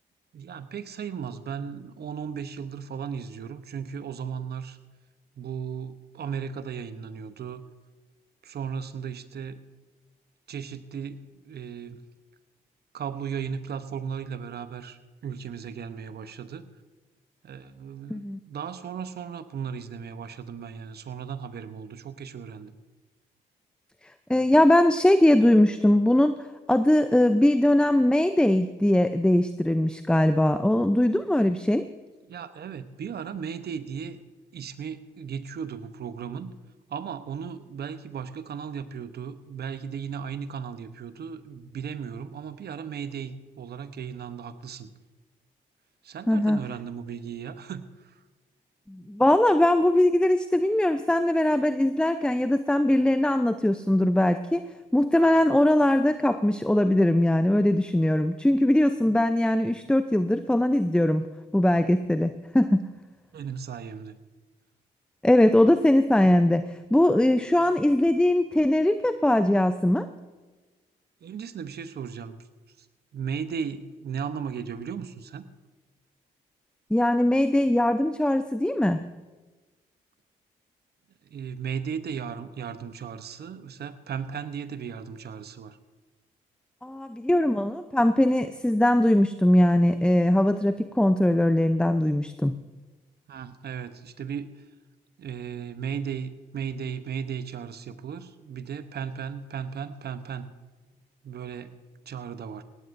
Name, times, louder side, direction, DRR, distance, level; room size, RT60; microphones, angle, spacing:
voice 1, 0.3-4.8 5.4-7.6 8.4-9.6 10.5-12.0 12.9-16.6 17.4-22.8 32.3-34.2 34.5-36.5 36.9-44.9 46.0-48.1 59.1-59.2 63.3-64.2 71.2-72.4 72.8-72.9 73.1-75.5 81.2-85.8 93.3-94.5 95.2-100.5 101.2-101.7 102.1-102.6, right 7 dB, 60° right, 11 dB, 0.9 m, -36 dB
voice 2, 18.1-18.4 24.3-26.4 26.7-31.9 46.3-46.6 48.9-54.6 54.9-61.2 61.5-62.9 65.2-70.1 76.9-79.0 86.8-92.6, left 1 dB, 5° left, 10 dB, 0.6 m, -21 dB
17.5 x 17.0 x 2.6 m, 1.2 s
supercardioid pair, 45°, 19 cm